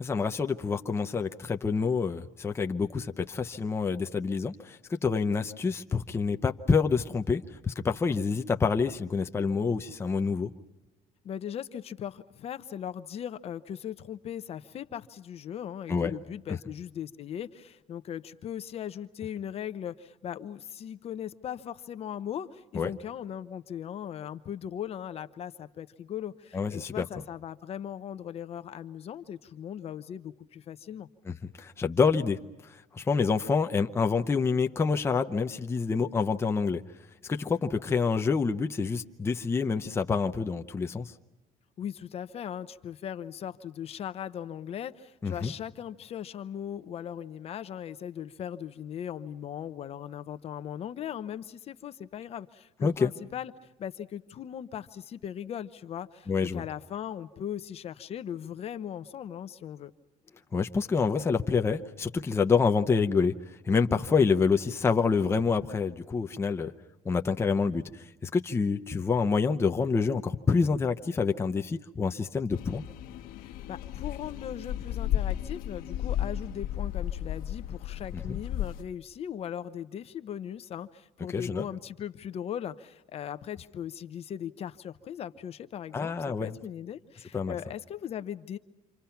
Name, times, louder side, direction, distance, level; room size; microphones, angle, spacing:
voice 1, 0.0-10.5 15.9-16.1 16.5-16.6 22.7-22.9 26.5-27.1 31.3-36.8 37.3-41.1 45.2-45.5 52.8-53.1 56.3-56.6 60.5-66.7 67.0-72.8 78.1-78.4 81.3-81.6 85.9-86.6 87.3-87.6, left 5 dB, 15° left, 0.7 m, -27 dB
voice 2, 11.2-31.1 41.8-53.5 53.8-59.9 73.4-88.6, left 9 dB, 45° left, 0.8 m, -39 dB
sound 1, 72.5-78.8, left 11 dB, 75° left, 1.2 m, -34 dB
28.5 x 26.0 x 5.8 m
cardioid pair, 140°, 15 cm